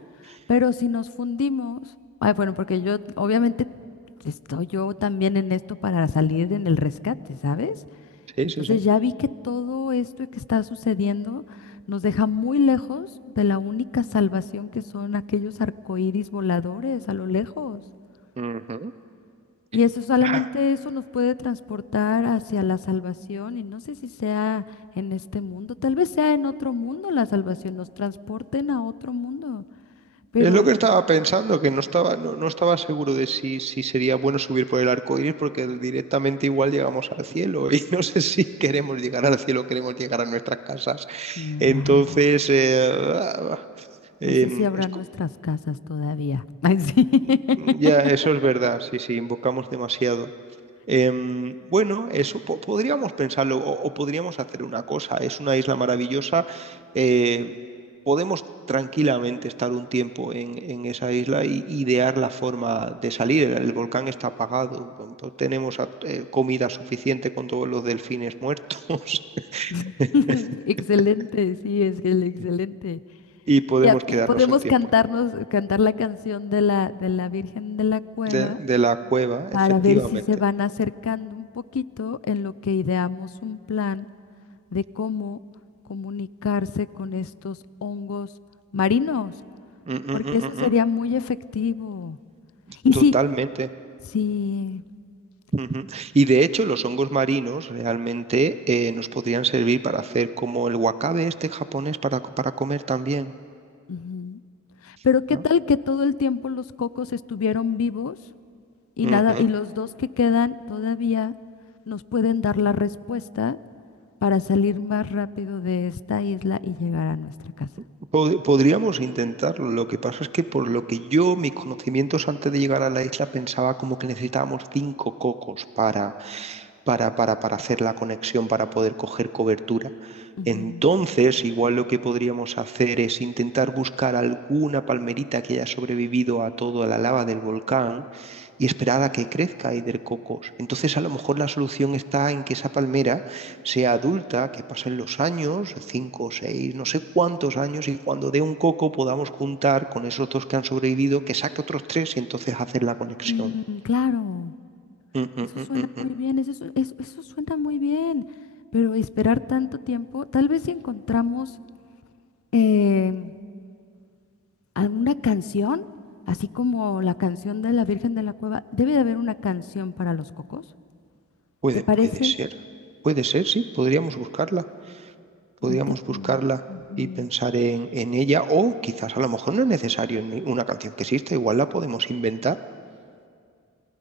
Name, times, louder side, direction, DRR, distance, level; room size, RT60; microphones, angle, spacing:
voice 1, 0.5-1.8 2.2-3.5 4.2-7.8 8.7-10.1 10.3-11.4 11.9-13.1 13.4-17.8 19.7-24.6 25.0-29.6 30.3-30.7 41.4-42.0 44.2-47.7 69.7-73.0 73.8-78.6 79.5-84.1 84.7-85.4 85.9-87.6 87.8-88.3 88.7-89.3 90.1-92.2 92.8-93.1 94.1-94.8 103.9-104.4 105.0-108.2 109.0-111.3 111.9-113.6 114.2-117.7 130.4-130.9 153.2-154.5 155.7-157.1 157.4-158.2 158.7-161.5 162.5-163.3 164.8-165.8 166.3-170.2 170.5-170.6 171.9-172.3 175.6-176.4 176.7-177.3, left 6 dB, 75° left, 19 dB, 0.4 m, -24 dB
voice 2, 8.4-8.8 18.4-18.9 20.2-20.5 30.4-43.9 44.2-44.9 47.6-50.3 50.9-57.6 58.1-58.4 58.7-69.2 69.5-70.1 73.5-74.7 78.3-79.6 79.9-80.1 89.9-90.8 92.9-93.7 95.5-103.3 109.0-109.5 118.1-153.5 155.1-156.1 171.6-171.8 172.2-172.5 173.0-174.6 175.6-176.6 177.0-182.6, right 4 dB, 30° right, 15 dB, 0.4 m, -24 dB
29.0 x 19.0 x 5.3 m, 2.2 s
head